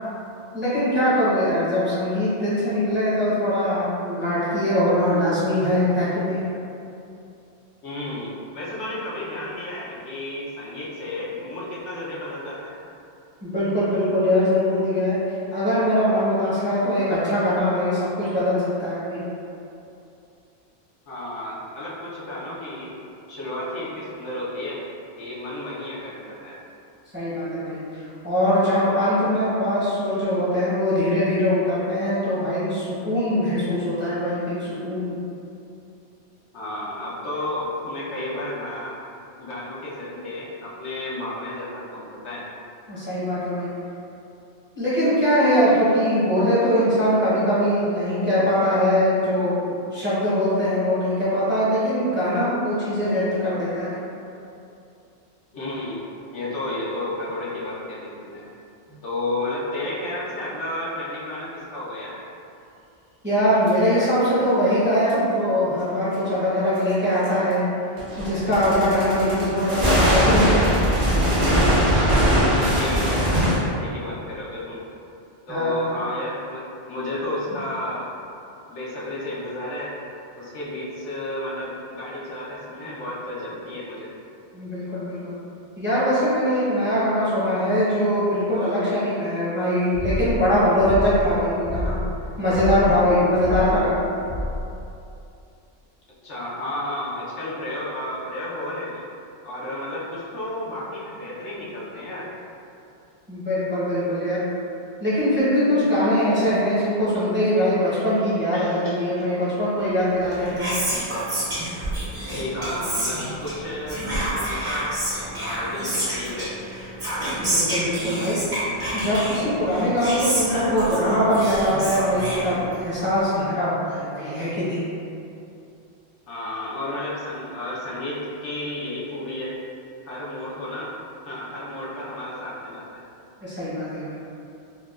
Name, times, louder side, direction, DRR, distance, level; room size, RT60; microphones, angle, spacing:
voice 1, 0.5-6.4 13.4-19.2 27.1-35.1 42.9-43.7 44.8-49.6 49.9-53.9 63.2-67.6 68.2-70.5 75.5-75.9 84.5-85.2 85.8-91.9 92.4-94.0 103.3-104.4 105.0-110.7 117.4-124.8 133.4-134.1, equal, 10° right, -11 dB, 0.7 m, -22 dB
voice 2, 7.8-12.7 18.2-18.4 21.1-22.9 23.3-24.8 25.2-26.6 36.5-38.9 39.4-42.5 55.5-56.0 56.3-58.4 59.0-62.2 71.5-74.8 75.5-78.1 78.7-79.9 80.4-84.1 96.2-99.0 99.4-102.2 108.5-109.0 112.2-114.9 115.3-116.7 126.3-129.5 130.0-130.9 131.2-133.0, left 1 dB, 75° left, -7 dB, 1.1 m, -32 dB
sound 1, 63.7-63.8 65.1-65.2 67.2-67.3 68.0-73.6, equal, 50° right, 1.1 m, -20 dB
sound 2, 89.9-90.4 90.8-91.3 91.6-92.1 92.5-93.0 93.4-93.8 94.2-94.6, left 1 dB, 40° left, 0.9 m, -28 dB
Whispering, 110.1-123.0, right 1 dB, 65° right, 1.7 m, -28 dB
4.7 x 2.3 x 2.4 m, 2.7 s
omnidirectional pair, 1.2 m